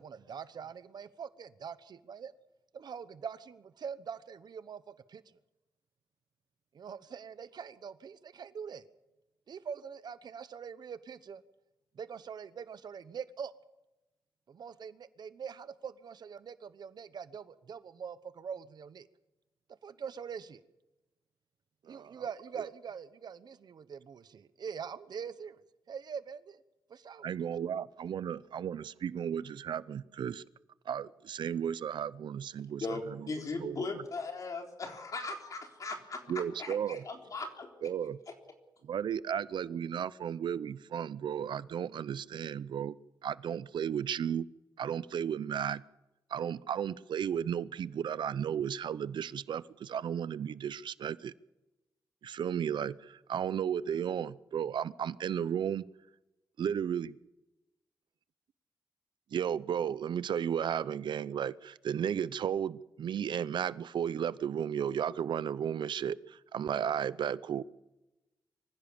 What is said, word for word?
want to dox y'all, nigga, man, fuck that dox shit, man. That, them hoes can dox you, but tell them dox their real motherfucking picture. You know what I'm saying? They can't, though, Peace. They can't do that. These folks, can I show their real picture? They gonna show they they gonna show their neck up. But most they neck, they neck, how the fuck you gonna show your neck up and your neck got double double motherfucking rolls in your neck? The fuck you gonna show that shit? You you got you got you got you got to miss me with that bullshit. Yeah, I'm dead serious. Hey, yeah, man, for sure. I ain't gonna lie. I wanna I wanna speak on what just happened because the same voice I have on the same voice Yo, I have. Is it whip the ass? Yo, stop. Yo, why they act like we not from where we from, bro? I don't understand, bro. I don't play with you. I don't play with Mac. I don't I don't play with no people that I know is hella disrespectful because I don't want to be disrespected. You feel me? Like, I don't know what they on, bro. I'm I'm in the room, literally. Yo, bro, let me tell you what happened, gang. Like, the nigga told me and Mac before he left the room, yo, y'all could run the room and shit. I'm like, all right, bad, cool.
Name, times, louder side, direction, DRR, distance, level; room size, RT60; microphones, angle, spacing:
voice 1, 0.0-2.3 2.7-5.2 6.8-8.8 9.5-11.4 11.9-13.5 14.5-19.1 19.8-20.6 21.9-25.6 25.9-26.6 26.9-27.3, right 7 dB, 65° right, 14 dB, 1.0 m, -43 dB
voice 2, 27.2-30.4 30.9-32.8 33.6-33.8 36.3-37.0 37.8-38.2 38.8-43.0 43.2-44.5 44.8-45.8 46.3-51.3 52.2-55.9 56.6-57.1 59.3-67.6, right 8 dB, 85° right, 18 dB, 0.6 m, -34 dB
voice 3, 32.8-37.7 38.0-38.1, left 3 dB, 45° left, 2 dB, 3.9 m, -39 dB
24.5 x 15.5 x 7.1 m, 0.99 s
wide cardioid pair, 160°, 8 cm